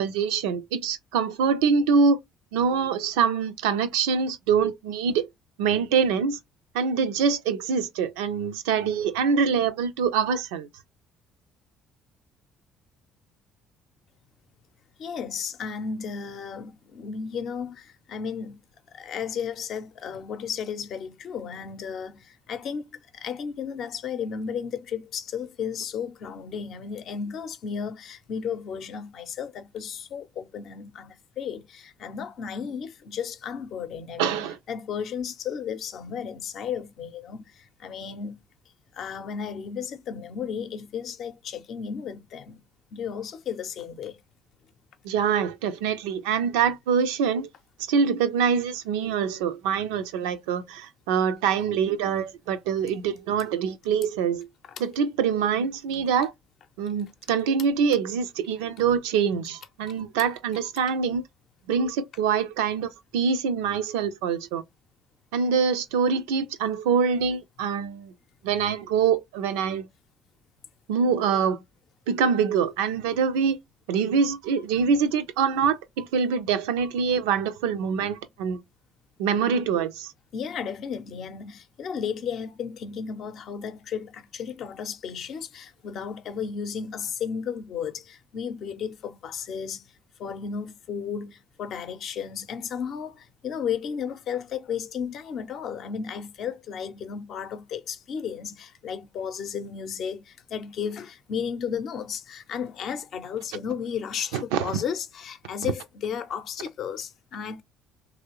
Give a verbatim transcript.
conversation. It's comforting to know some connections don't need maintenance and they just exist and steady and reliable to ourselves. Yes, and uh, you know, I mean, as you have said, uh, what you said is very true, and uh, I think I think you know that's why remembering the trip still feels so grounding. I mean, it anchors me a, me to a version of myself that was so open and unafraid, and not naive, just unburdened. I mean, that version still lives somewhere inside of me. You know, I mean, uh, when I revisit the memory, it feels like checking in with them. Do you also feel the same way? Yeah, definitely. And that version still recognizes me also, mine also, like a uh, time laid us, but uh, it did not replace us. The trip reminds me that mm continuity exists even though change, and that understanding brings a quiet kind of peace in myself also. And the story keeps unfolding, and when I go, when I move uh, become bigger, and whether we revisit it, revisit it or not, it will be definitely a wonderful moment and memory to us. Yeah, definitely. And you know, lately I have been thinking about how that trip actually taught us patience without ever using a single word. We waited for buses, for you know, food, for directions, and somehow, you know, waiting never felt like wasting time at all. I mean, I felt like, you know, part of the experience, like pauses in music that give meaning to the notes. And as adults, you know, we rush through pauses as if they are obstacles. And I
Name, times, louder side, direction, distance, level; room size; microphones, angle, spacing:
voice 1, 0.0-2.2 2.5-5.3 5.6-6.4 6.7-10.7 34.2-34.5 45.0-47.5 47.9-54.5 54.8-56.3 56.8-61.2 61.7-64.6 65.3-68.1 68.4-69.9 70.9-71.6 72.1-73.6 73.9-78.6 79.2-80.1 104.3-104.7, right 6 dB, 75° right, 0.4 m, -24 dB
voice 2, 15.0-18.6 18.9-34.4 34.7-38.4 38.9-42.6 42.9-44.2 54.7-54.8 80.3-89.8 90.2-107.6, left 7 dB, 55° left, 0.6 m, -34 dB
3.0 x 2.7 x 2.9 m
figure-of-eight pair, 50°, 0 cm